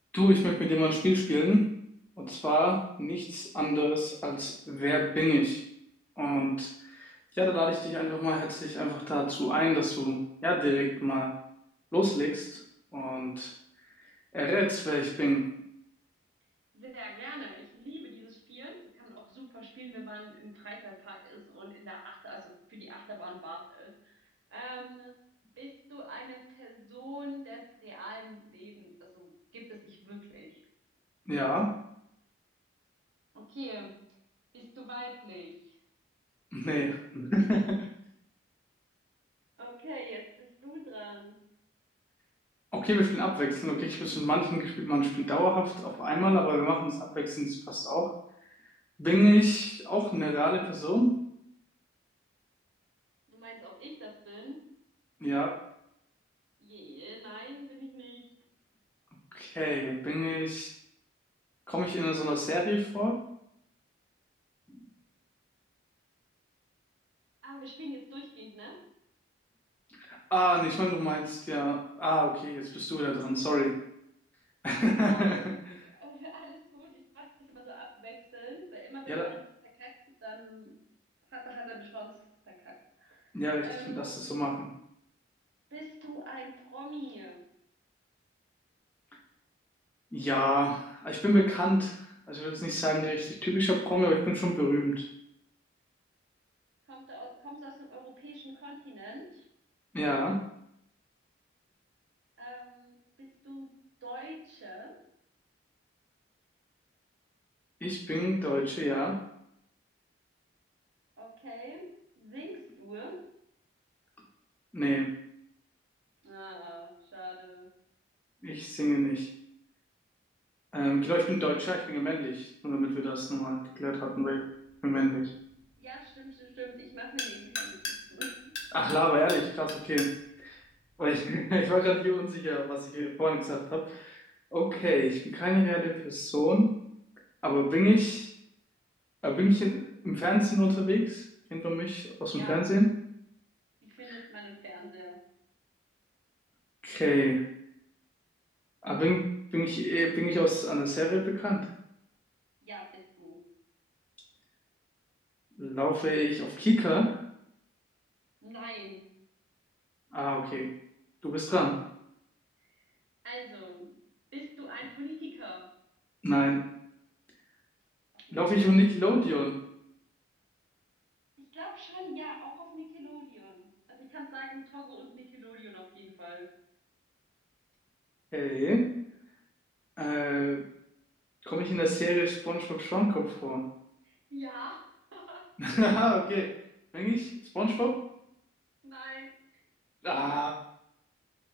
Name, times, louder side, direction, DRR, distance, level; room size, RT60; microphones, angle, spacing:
voice 1, 0.1-1.6 2.2-5.6 6.2-11.3 11.9-12.6 12.9-13.5 14.3-15.5 31.3-31.7 36.5-37.9 42.7-48.1 49.0-51.2 55.2-55.5 59.3-60.7 61.7-63.2 70.1-73.8 74.6-75.4 79.1-79.3 83.3-83.7 84.0-84.7 90.1-92.0 92.3-95.1 99.9-100.4 107.8-109.2 114.7-115.1 118.4-119.3 120.7-124.4 124.8-125.3 128.7-130.1 130.4-130.6 131.0-134.2 134.5-136.7 137.4-138.3 139.2-141.2 141.5-142.9 146.8-147.4 148.8-151.7 155.6-157.2 160.1-160.7 161.2-161.8 166.2-166.6 168.3-169.5 178.3-178.9 180.0-180.6 181.4-183.7 185.6-186.5 186.9-188.0 190.0-190.5, equal, 10° left, -2 dB, 0.3 m, -28 dB
voice 2, 16.7-25.1 25.5-30.5 33.3-33.9 34.5-35.8 39.6-41.4 53.3-54.6 56.6-58.3 67.4-68.8 74.9-77.3 77.5-79.5 79.8-79.9 80.2-80.7 81.3-82.2 82.5-83.3 83.6-84.2 85.7-87.4 96.9-99.4 102.4-103.7 104.0-105.0 111.2-111.9 112.2-113.2 116.2-117.7 125.8-128.4 142.4-142.6 143.8-145.2 152.6-153.4 158.4-159.0 163.2-163.9 164.3-165.7 168.1-168.4 171.4-173.7 174.0-176.5 184.1-185.4 188.8-189.6, right 1 dB, 80° right, -1 dB, 0.7 m, -45 dB
sound 1, 124.1-131.7, left 3 dB, 80° left, 0.5 m, -42 dB
2.2 x 2.0 x 3.8 m, 0.74 s
head